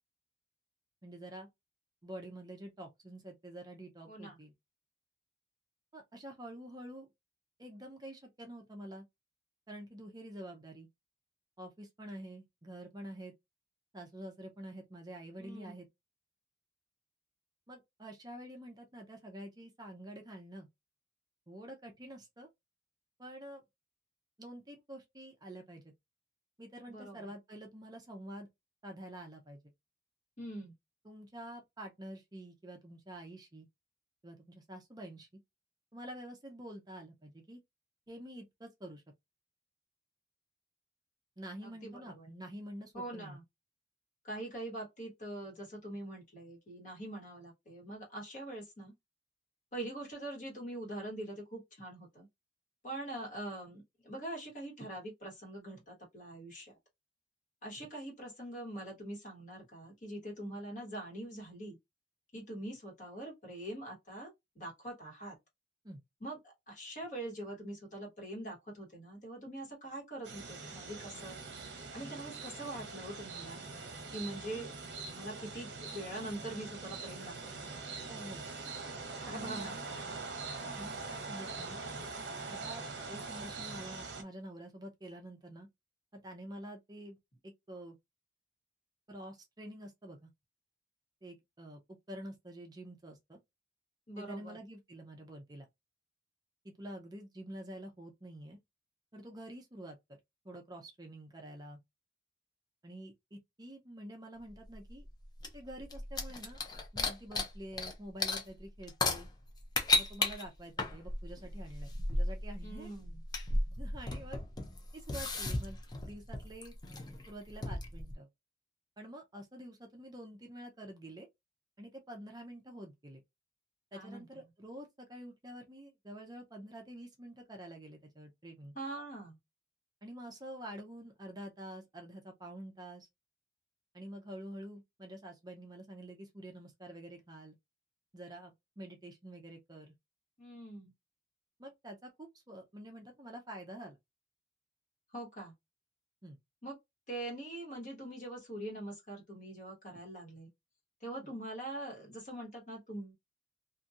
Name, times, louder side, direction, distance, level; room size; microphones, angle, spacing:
voice 1, 1.0-1.5 2.0-4.5 5.9-7.1 7.6-9.0 9.7-10.9 11.6-13.3 13.9-15.9 17.7-20.7 21.5-22.5 23.2-23.6 24.4-25.9 26.6-28.5 28.8-29.6 31.0-33.7 34.2-35.3 35.9-37.6 38.1-39.0 41.4-43.4 65.8-66.0 74.5-74.6 78.1-78.4 79.3-79.9 80.7-81.8 82.5-85.7 86.1-87.2 87.4-88.0 89.1-90.3 91.2-91.8 92.1-93.4 94.2-95.7 96.6-98.6 99.1-100.0 100.4-101.8 102.8-105.1 105.5-106.6 106.9-109.3 109.9-112.9 113.8-114.4 114.9-115.8 116.1-116.7 117.3-118.3 119.0-121.3 121.8-123.2 123.9-128.7 130.0-133.1 133.9-137.6 138.1-139.9 141.6-144.0 146.2-146.4, right 1 dB, 20° right, 0.6 m, -48 dB
voice 2, 4.1-4.4 15.4-15.8 26.9-27.3 30.4-30.7 41.6-42.3 42.9-43.4 44.2-48.9 49.7-52.3 52.8-56.7 57.6-61.8 62.3-65.3 66.2-66.4 66.7-71.4 71.9-73.6 74.1-74.7 75.1-77.8 79.2-80.0 94.1-94.6 112.6-113.2 123.9-124.3 128.7-129.4 140.4-140.9 145.1-145.5 146.6-146.7 147.1-150.5 151.0-153.1, right 1 dB, 45° left, 1.5 m, -43 dB
sound 1, 70.2-84.2, right 4 dB, 70° right, 0.8 m, -43 dB
sound 2, 104.5-107.9 108.2-118.1, left 2 dB, 20° left, 0.5 m, -35 dB
2.8 x 2.6 x 2.4 m
head